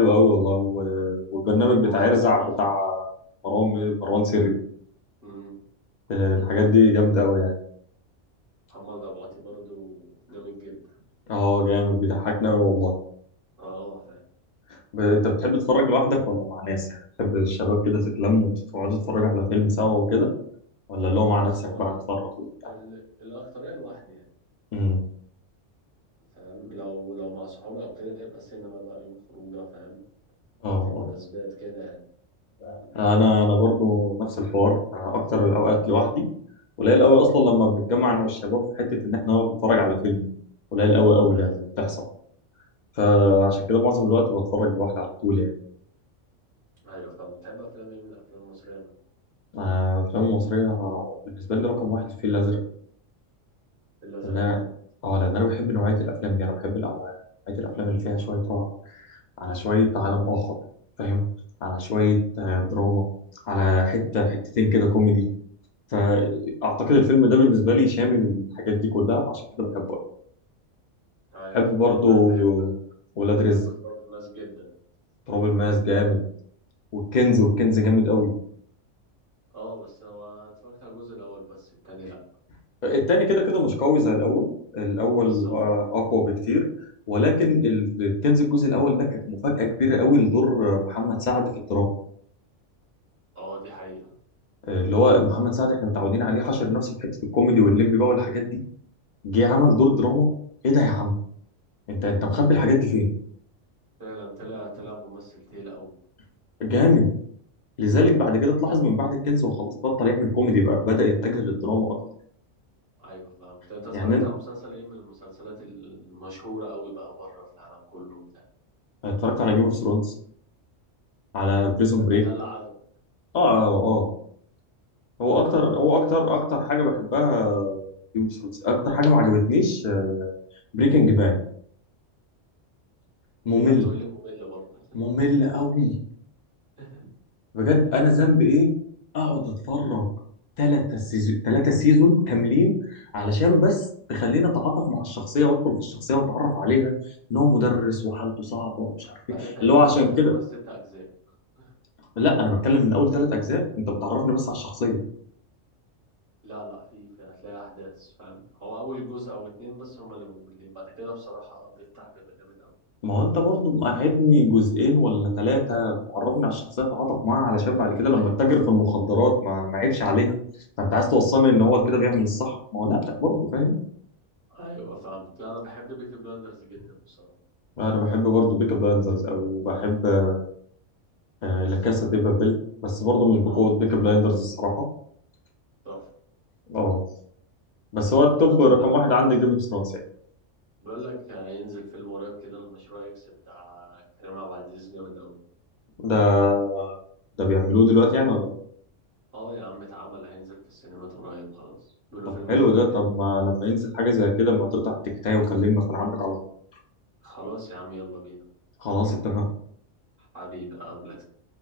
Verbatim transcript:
حلو قوي والله. و- والبرنامج بتاع ارزع بتاع مروان مروان سري. مم. آه، الحاجات دي جامده قوي يعني. محمد أبو عاطي برضو جامد جدا. اه جامد، بيضحكنا قوي والله. اه فعلا. ب- انت بتحب تتفرج لوحدك ولا مع ناس؟ يعني بتحب الشباب كده تتلموا وتقعدوا تتفرجوا على فيلم سوا وكده، ولا اللي هو مع بص نفسك بقى هو تتفرج وبتاع؟ ال... الأكترية لوحدي يعني. امم. فاهم، لو لو مع صحابي أو كده يبقى سينما بقى، يوم خروجه فاهم، اه في اه. مناسبات كده يعني. انا انا برضو نفس الحوار، أنا اكتر الاوقات لوحدي. قليل قوي اصلا لما بنتجمع انا والشباب في حته ان احنا نقعد نتفرج على فيلم. قليل قوي قوي يعني أيوة. بتحصل. فعشان كده معظم الوقت بتفرج لوحدي على طول يعني. أيوة فاهم. بتحب أفلام إيه من الأفلام المصرية بقى؟ آه، الافلام المصريه بالنسبه لي رقم واحد الفيل الازرق. لان الأزرق انا جامد. اه لان انا بحب نوعيه الافلام دي، انا بحب الأ- نوعيه الافلام اللي فيها شويه رعب، على شويه عالم اخر، فاهم، على شويه آه، دراما، على حته حتتين كده كوميدي. فاعتقد الفيلم ده بالنسبه لي شامل الحاجات دي كلها، فعشان كده بحبه أوي. أيوة بحب فاهم. برضو أنا بحب ولاد بحب رزق. تراب الماس جدا. تراب الماس جامد، والكنز والكنز جامد قوي. اه بس هو اتفرجت على الجزء الأول بس التاني لأ. التاني كده كده مش قوي زي الاول. الاول بالظبط. آه، اقوى بكتير. ولكن ال- الكنز الجزء الاول ده كانت مفاجاه كبيره قوي لدور محمد سعد في الدراما. اه دي حقيقة. اللي هو محمد سعد احنا متعودين عليه حشر نفسه في حته الكوميدي والليمبي بقى والحاجات دي. جه عمل دور دراما. ايه ده يا عم؟ انت انت مخبي الحاجات دي فين؟ فعلا طلع طلع ممثل تقيل أوي. جامد. لذلك بعد كده تلاحظ من بعد الكنز وخلاص بطل يعمل كوميدي بقى، بدأ يتجه للدراما اكتر. أيوة فاهم. انت اتفرجت يعني على مسلسل ايه من المسلسلات المشهورة أوي بقى بره في العالم كله وبتاع؟ انا اتفرجت على جيم اوف ثرونز، على بريزون ده بريك. العربي. اه اه. هو اكتر هو اكتر اكتر حاجه بحبها جيم اوف ثرونز. اكتر حاجه ما عجبتنيش بريكنج باد. ممل. هتقول لي ممل برضه. ممل قوي. بجد انا ذنبي ايه اقعد اتفرج ثلاثة سيزون ثلاثة سيزون كاملين علشان بس تخليني اتعاطف مع الشخصيه وادخل في الشخصيه واتعرف عليها، ان هو مدرس وحالته صعبه ومش عارف ايه. هي اللي هو هي عشان هي كده. خمس ست أجزاء. لا انا بتكلم من اول ثلاث اجزاء انت بتعرفني بس على الشخصيه. لا لا، في في هتلاقي أحداث فاهم. هو أول جزء أو اتنين بس هما اللي مملين، بعد كده بصراحة بيفتح بيبقى جامد أوي. ما هو انت برضو مقعدني جزئين ولا ثلاثه بتعرفني على الشخصيه اتعاطف معاها علشان بعد كده لما أيوة اتجر في المخدرات ما ما عيبش عليها. فانت عايز توصلني ان هو كده بيعمل الصح، ما هو لا برضه فاهم. أيوة فاهمك. لا أنا بحب بيكي بلاندرز جدا بصراحة. انا بحب برضه بيكا بلايندرز قوي، وبحب آه لا كاسا دي بابل، بس برضه مش بقوه اه بيكا بلايندرز الصراحه. تحفة. اه. بس هو التوب رقم بقول واحد عندي جيم اوف ثرونز يعني. بقول لك هينزل فيلم قريب كده المشروع اكس بتاع كريم عبد العزيز جامد قوي. ده ده بيعملوه دلوقتي يعني ولا؟ اه يا عم اتعمل، هينزل في السينمات قريب خلاص، بيقولوا طب فيلم حلو ده. جامد. طب ما لما ينزل حاجه زي كده ما تقطع التيكتايه وكلمنا اكون عندك على طول. خلاص يا عم يلا بينا. خلاص اتفقنا. حبيبي اقابلك.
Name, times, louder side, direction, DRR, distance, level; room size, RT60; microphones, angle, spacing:
voice 1, 0.0-3.1 3.4-4.5 6.1-7.5 11.3-12.9 14.9-20.3 20.9-22.5 24.7-25.0 30.6-31.1 32.6-36.3 36.8-40.2 40.7-41.9 43.0-45.5 49.5-51.1 51.5-52.6 54.2-54.6 55.0-57.1 57.5-58.7 59.4-60.5 61.0-61.2 61.6-63.0 63.5-65.3 65.9-70.0 71.5-72.7 73.2-73.6 75.3-76.2 76.9-78.3 82.8-84.5 84.7-86.7 87.1-91.9 94.7-98.6 99.2-100.3 100.6-101.1 101.9-103.1 106.6-107.1 107.8-112.0 113.9-114.2 119.0-120.1 121.3-122.3 123.3-124.1 125.2-127.8 128.1-130.3 130.7-131.3 133.5-133.9 134.9-136.0 137.5-138.8 139.1-140.1 140.6-146.9 147.3-149.1 149.6-150.3 152.2-155.0 163.0-170.3 170.8-173.8 177.8-180.5 181.4-182.6 182.8-184.9 186.7-187.0 187.9-189.9 196.0-196.9 197.4-198.5 202.5-205.0 205.2-206.3 208.8-209.5, left 2 dB, 55° left, 1 dB, 0.5 m, -21 dB
voice 2, 1.8-2.5 5.2-5.5 8.7-10.7 13.6-14.2 21.3-22.0 22.6-24.3 26.3-30.0 30.8-32.0 41.3-41.6 46.8-48.9 54.0-54.7 71.3-72.7 73.4-74.7 79.5-82.2 85.2-85.6 93.4-94.0 104.0-105.9 113.0-118.4 121.9-122.7 125.3-125.8 133.4-134.8 136.8-137.1 149.3-151.1 151.6-151.7 156.4-162.7 168.0-168.3 174.5-177.3 183.5-184.0 185.8-186.0 188.4-189.1 190.8-195.3 199.3-201.8 202.1-203.0 207.2-208.4 210.2-211.2, right 1 dB, 50° right, -7 dB, 1.8 m, -39 dB
4.4 x 2.1 x 2.3 m, 0.62 s
omnidirectional pair, 1.3 m